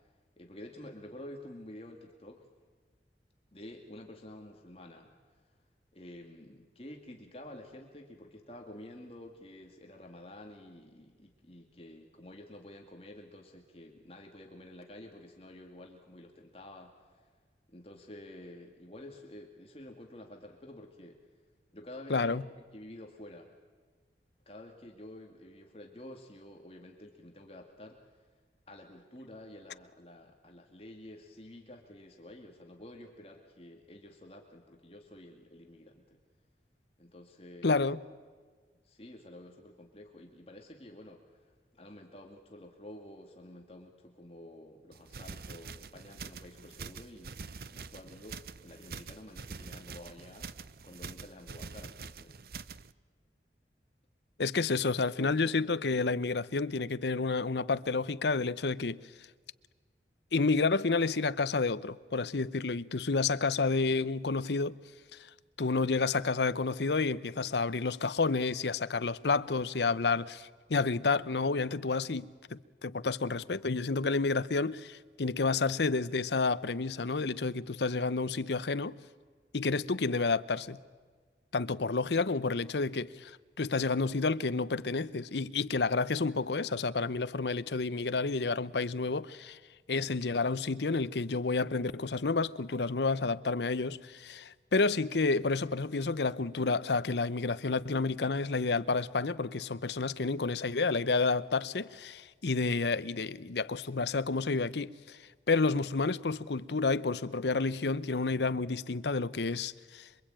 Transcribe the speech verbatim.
Eh, porque de hecho me recuerdo haber visto un video en TikTok de una persona musulmana eh, que criticaba a la gente que porque estaba comiendo, que era Ramadán y, y, y que como ellos no podían comer, entonces que nadie podía comer en la calle porque si no yo igual como que los tentaba. Entonces igual eso, eso yo encuentro una falta de respeto porque yo cada vez Claro. que he vivido fuera, cada vez que yo he vivido fuera, yo he sido obviamente el que me tengo que adaptar a la cultura y a, la, a, la, a las leyes cívicas que hay en ese país. O sea, no puedo yo esperar que ellos se adapten porque yo soy el, el inmigrante. Entonces, Claro. sí, o sea, lo veo súper complejo y, y parece que, bueno, han aumentado mucho los robos, han aumentado mucho como los asaltos. España es un país súper seguro y muchos amigos latinoamericanos me han dicho que les han robado allá cuando nunca les han robado acá. Entonces, Es que es eso, o sea, al final yo siento que la inmigración tiene que tener una, una parte lógica del hecho de que inmigrar al final es ir a casa de otro, por así decirlo, y tú si vas a casa de un conocido, tú no llegas a casa de conocido y empiezas a abrir los cajones y a sacar los platos y a hablar y a gritar, no, obviamente tú vas y te, te portas con respeto, y yo siento que la inmigración tiene que basarse desde esa premisa, ¿no? Del hecho de que tú estás llegando a un sitio ajeno y que eres tú quien debe adaptarse tanto por lógica como por el hecho de que tú estás llegando a un sitio al que no perteneces y, y que la gracia es un poco esa. O sea, para mí la forma del hecho de inmigrar y de llegar a un país nuevo es el llegar a un sitio en el que yo voy a aprender cosas nuevas, culturas nuevas, adaptarme a ellos. Pero sí que, por eso, por eso pienso que la cultura, o sea, que la inmigración latinoamericana es la ideal para España, porque son personas que vienen con esa idea, la idea de adaptarse y de, y de, y de acostumbrarse a cómo se vive aquí. Pero los musulmanes, por su cultura y por su propia religión, tienen una idea muy distinta de lo que es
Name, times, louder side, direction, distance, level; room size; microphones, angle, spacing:
voice 1, 0.0-2.5 3.5-5.4 5.9-17.3 17.7-21.2 21.7-22.4 22.7-23.5 24.5-28.3 28.7-36.2 37.0-37.9 38.8-50.6 50.8-52.4, left 1 dB, 35° left, 2.3 m, -50 dB
voice 2, 22.1-22.4 37.6-38.0 54.4-59.0 60.3-64.8 65.6-78.9 79.5-80.8 81.5-89.6 89.9-105.2 105.5-110.1, left 4 dB, 80° left, 0.8 m, -30 dB
sound 1, 44.9-52.9, right 4 dB, 55° right, 0.7 m, -45 dB
27.5 x 23.5 x 8.9 m
head